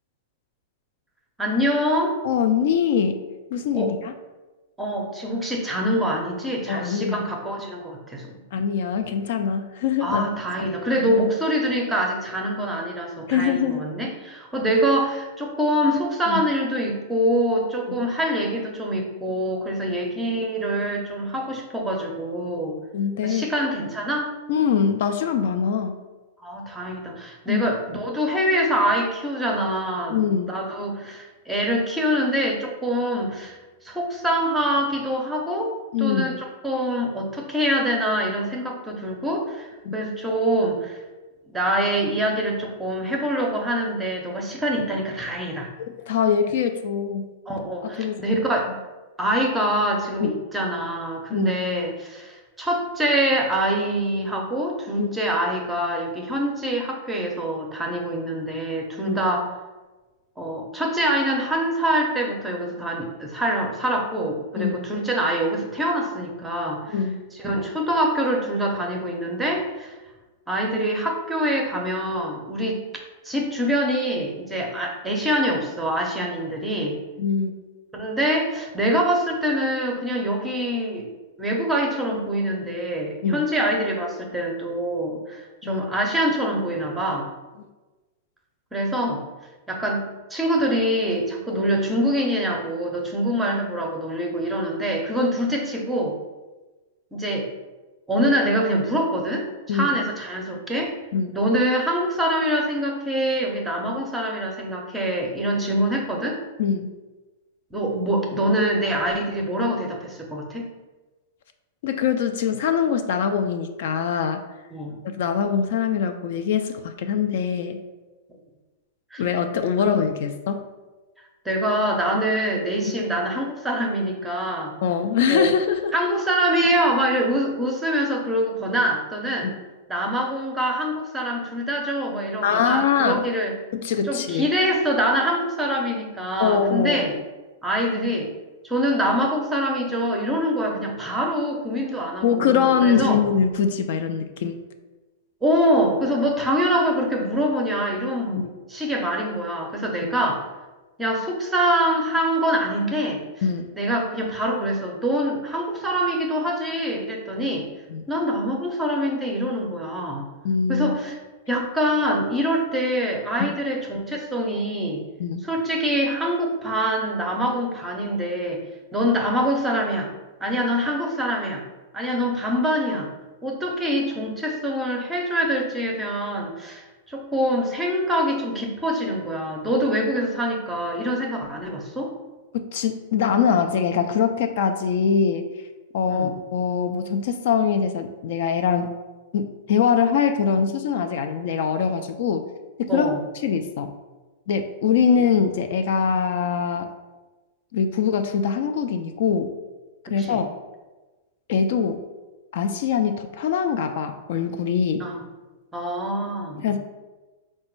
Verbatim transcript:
안녕? 어, 언니, 무슨 어, 일이야? 어, 지금 혹시 자는 거 아니지? 어, 잘 시간 아니야. 가까워지는 것 같아서. 아니야, 괜찮아. 아, 다행이다. 언제지? 그래, 너 목소리 들으니까 아직 자는 건 아니라서 다행인 것 같네. 어, 내가 조금 속상한 응. 일도 있고, 조금 할 얘기도 좀 있고, 그래서 얘기를 좀 하고 싶어가지고. 뭔데? 시간 괜찮아? 응, 나 시간 많아. 아, 다행이다. 응, 내가, 너도 해외에서 아이 키우잖아. 응, 나도 애를 키우는데 조금 속상하기도 하고, 또는 응, 조금 어떻게 해야 되나 이런 생각도 들고, 그래서 좀 나의 이야기를 조금 해보려고 하는데, 너가 시간이 있다니까 다행이다. 다 얘기해줘. 어, 어. 나 들어줄게. 내가 아이가 지금 응, 있잖아. 응, 근데 첫째 아이하고 응, 둘째 아이가 여기 현지 학교에서 다니고 있는데 둘 응, 다, 어, 첫째 아이는 한 살 때부터 여기서 다니, 살, 살았고, 그리고 응, 둘째는 아예 여기서 태어났으니까 응, 지금 초등학교를 둘 다 다니고 있는데 아이들이 학교에 가면 우리 집 주변이 이제 아, 아시안이 없어, 아시안인들이. 응, 그런데 내가 봤을 때는 그냥 여기 외국 아이처럼 보이는데 응, 현지 아이들이 봤을 때는 또 좀 아시안처럼 보이나 봐. 그래서 약간 친구들이 자꾸 놀려 중국인이냐고 너 중국말 해보라고 놀리고 이러는데 그건 둘째 치고 이제 어느 날 내가 그냥 물었거든? 차 응, 안에서 자연스럽게. 응, 너는 한국 사람이라 생각해? 여기 남아공 사람이라 생각해? 이런 질문 했거든? 응. 너, 뭐, 너는 내 아이들이 뭐라고 대답했을 것 같아? 근데 그래도 지금 사는 곳이 남아공이니까 어. 그래도 남아공 사람이라고 얘기했을 것 같긴 한데 왜 어때? 뭐라고 얘기했어? 내가, 나는, 내심, 나는 한국 사람이니까, 어, 뭐, 한국 사람이에요! 막 이렇게 웃, 웃으면서 그러거나, 또는, 남아공과 한국 사람 둘 다죠? 뭐 이러거나, 아, 그러기를 그치, 좀 그치. 기대했어. 나는 한국 사람이니까. 어, 근데, 아이들이, 저는 남아공 사람이죠. 이러는 거야. 그냥 바로 고민도 안 뭐 하고. 그런 그래서, 질문을 굳이 막 이런 느낌. 어, 그래서 뭐 당연하게 그렇게 물어보냐, 이런 음, 식의 말인 거야. 그래서 내가, 야, 속상한 건 아닌데, 음, 내가 그냥 바로 그래서, 넌 한국 사람이기도 하지? 이랬더니, 음, 난 남아공 사람인데 이러는 거야. 그래서 음, 약간 이럴 때 음, 아이들의 정체성이 음, 솔직히 한국 반, 남아공 반인데, 넌 남아공 사람이야. 아니야, 넌 한국 사람이야. 아니야, 넌 반반이야. 어떻게 이 정체성을 해줘야 될지에 대한 조금 생각이 좀 깊어지는 거야. 너도 외국에서 사니까 이런 생각 안 해봤어? 그치. 근데 나는 아직 애가 그렇게까지, 어, 응. 어, 뭐 전체성에 대해서 내가 애랑 대화를 할 그런 수준은 아직 아닌데 애가 어려가지고. 근데 그런 거 어, 확실히 있어. 근데 우리는 이제 애가, 우리 부부가 둘 다 한국인이고, 그래서 그치. 애도 아시안이 더 편한가 봐, 얼굴이. 어, 아, 그래서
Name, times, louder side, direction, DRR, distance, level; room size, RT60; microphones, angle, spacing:
voice 1, 1.4-2.2 3.7-3.9 4.8-8.3 10.0-22.8 23.2-24.3 26.4-33.6 33.8-41.0 41.5-45.7 47.5-48.6 49.2-59.4 60.4-67.0 67.4-70.0 70.5-72.8 73.2-77.0 77.9-81.1 81.4-87.3 88.7-89.3 89.7-96.2 97.1-97.5 98.1-100.9 101.3-106.4 107.7-110.7 114.7-115.0 119.1-119.3 119.8-119.9 121.4-124.7 125.3-125.5 125.9-129.5 129.9-133.6 134.0-137.1 137.6-138.3 138.6-143.2 145.4-148.4 148.7-150.4 151.0-153.2 153.7-157.7 158.1-160.3 160.7-161.2 161.5-165.0 165.4-168.6 168.9-170.1 170.4-171.6 171.9-173.1 173.4-182.1 186.1-186.3 192.9-193.2 195.1-195.2 200.1-200.4 205.0-205.2 205.7-206.7, equal, 5° right, 0 dB, 0.6 m, -25 dB
voice 2, 2.2-3.2 3.5-4.1 6.7-7.2 8.5-10.2 13.3-13.8 16.3-16.4 17.9-18.0 22.9-23.5 24.5-26.0 27.5-27.7 30.1-30.5 35.9-36.4 39.8-39.9 46.1-47.3 47.8-48.2 50.2-50.3 51.3-51.6 55.0-55.1 59.0-59.2 64.6-64.8 66.9-67.2 77.2-77.5 83.2-83.4 85.6-85.9 93.5-93.6 99.7-99.9 101.1-101.3 106.6-106.9 111.8-114.4 115.2-117.8 119.2-120.6 124.8-125.9 129.4-129.5 132.4-133.3 133.7-134.5 136.4-137.1 142.2-144.6 148.3-148.5 153.4-153.7 157.9-158.0 160.4-161.0 165.2-165.5 182.5-185.5 185.9-189.0 189.3-192.5 192.8-193.1 193.4-193.9 194.5-196.9 197.7-199.5 200.1-200.5 201.5-202.0 202.5-205.1 206.6-206.8, left 7 dB, 60° left, 7 dB, 0.3 m, -23 dB
3.9 x 2.2 x 4.5 m, 1.2 s
supercardioid pair, 160°, 0 cm